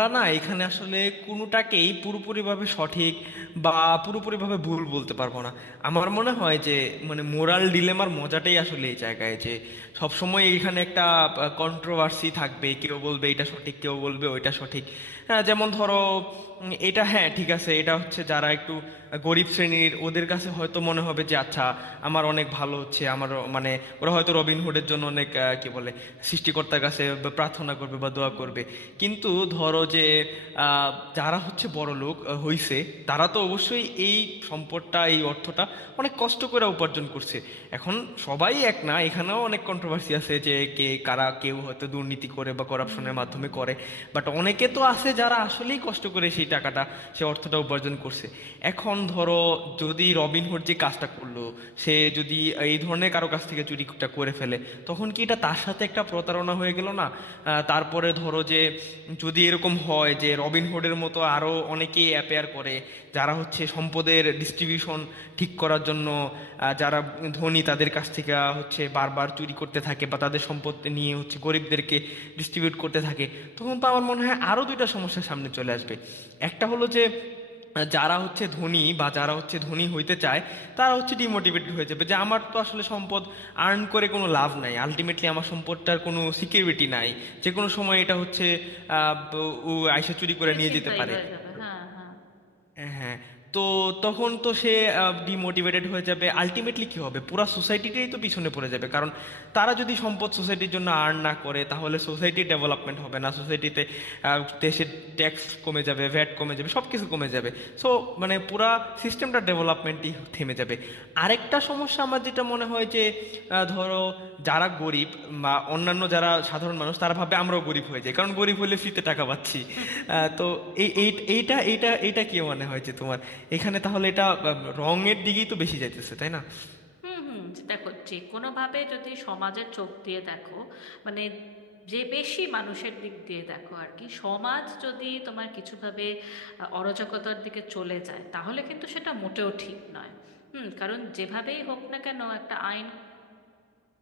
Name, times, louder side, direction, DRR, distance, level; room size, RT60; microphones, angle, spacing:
voice 1, 0.0-77.1 77.7-91.2 92.8-104.9 105.2-114.1 114.4-126.8, left 2 dB, 10° left, 12 dB, 0.6 m, -26 dB
voice 2, 28.3-28.6 42.8-43.7 90.4-92.2 119.8-120.3 121.0-121.1 121.5-121.6 127.0-131.4 131.8-140.1 140.5-142.9, left 4 dB, 80° left, 9 dB, 1.3 m, -33 dB
21.5 x 19.0 x 8.0 m, 2.4 s
head